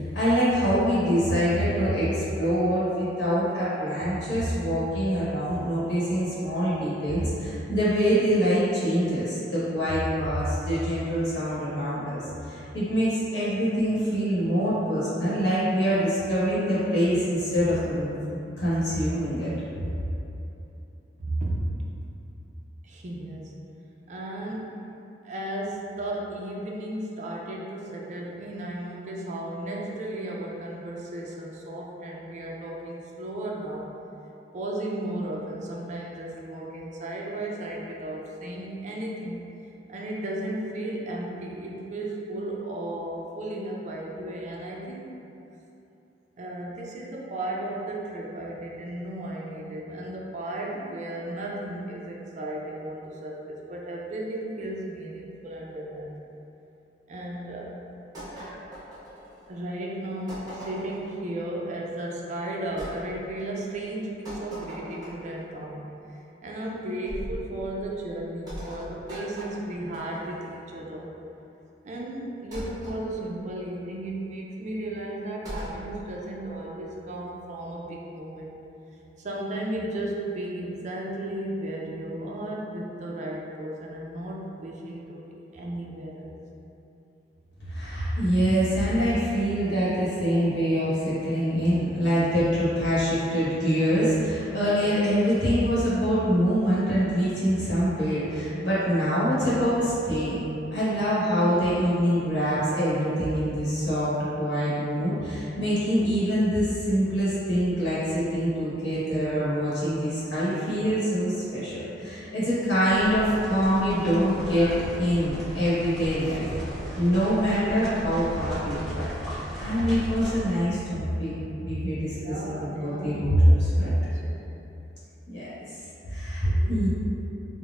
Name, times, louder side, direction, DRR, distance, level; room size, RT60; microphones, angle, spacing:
voice 1, 0.1-18.1 18.6-19.5 87.7-100.4 100.7-114.7 115.0-116.6 117.0-121.3 121.6-123.9 125.3-125.5 126.0-126.9, equal, 75° left, -11 dB, 1.0 m, -25 dB
voice 2, 21.2-21.7 22.8-23.5 24.1-24.8 25.2-33.9 34.5-39.5 39.9-45.1 46.4-56.2 57.1-57.7 59.5-71.1 71.8-78.5 79.2-85.2 85.5-86.4 116.2-116.4 122.2-124.5 125.6-125.7 126.4-126.9, right 1 dB, 40° right, -2 dB, 0.4 m, -34 dB
sound 1, 58.1-59.6 60.3-61.1 62.8-63.0 64.2-65.4 67.1-67.5 68.5-70.6 72.5-73.0 75.4-75.8, equal, 20° right, 1.0 m, -39 dB
sound 2, 112.9-120.5, equal, ahead, 0.6 m, -37 dB
3.9 x 2.1 x 2.3 m, 2.9 s
head